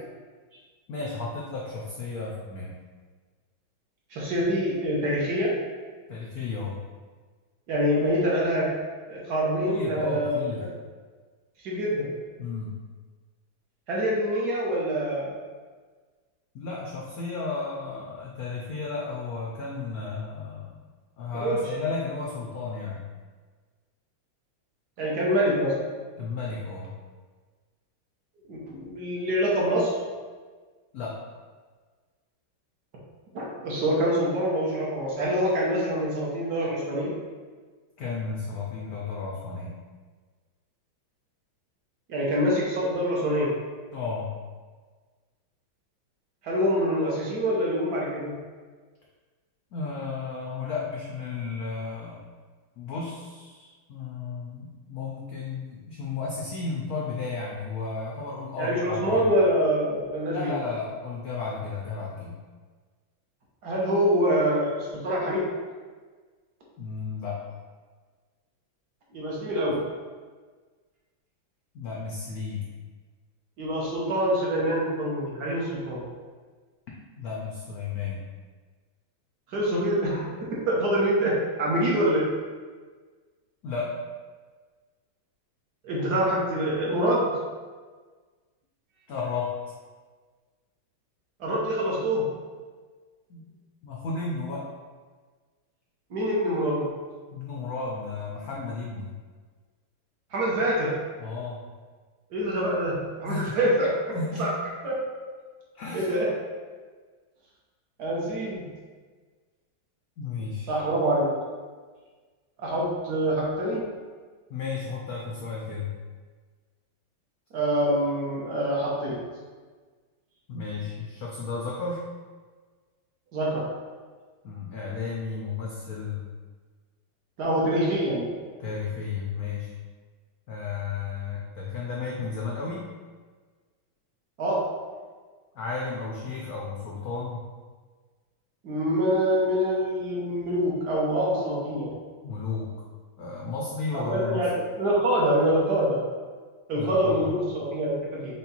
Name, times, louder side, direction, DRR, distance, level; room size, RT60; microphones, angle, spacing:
voice 1, 0.9-2.8 6.1-6.8 9.7-10.6 12.4-12.8 16.5-20.8 21.2-23.1 26.2-26.9 30.9-31.2 38.0-39.7 43.9-44.3 49.7-52.2 52.8-59.2 60.3-62.4 66.8-67.6 69.7-69.8 71.7-72.6 77.2-78.2 83.6-84.1 89.1-89.5 93.3-93.5 93.8-94.7 97.3-99.1 101.2-101.6 103.3-103.5 104.1-104.5 105.7-106.2 110.2-110.7 114.5-115.9 120.5-122.1 124.4-126.2 128.6-129.7 130.5-132.9 135.5-137.4 142.2-142.7 143.2-144.4 146.7-147.3, left 4 dB, 75° left, -3 dB, 0.8 m, -33 dB
voice 2, 4.1-5.5 7.7-8.7 9.1-10.5 11.6-12.1 13.9-15.3 21.4-21.6 25.0-25.7 28.5-30.0 33.3-37.1 42.1-43.5 46.4-48.3 58.6-60.5 63.6-65.5 69.1-69.8 73.6-76.0 79.5-80.3 80.7-82.2 85.8-87.3 91.4-92.2 96.1-96.8 100.3-100.9 102.3-103.9 104.4-104.5 104.8-105.0 105.9-106.3 108.0-108.6 110.7-111.3 112.6-113.8 117.5-119.1 123.3-123.6 127.4-128.3 134.4-134.6 138.6-142.0 143.9-146.0 146.7-148.3, equal, 60° right, -5 dB, 1.3 m, -25 dB
5.4 x 2.4 x 4.0 m, 1.4 s
omnidirectional pair, 2.2 m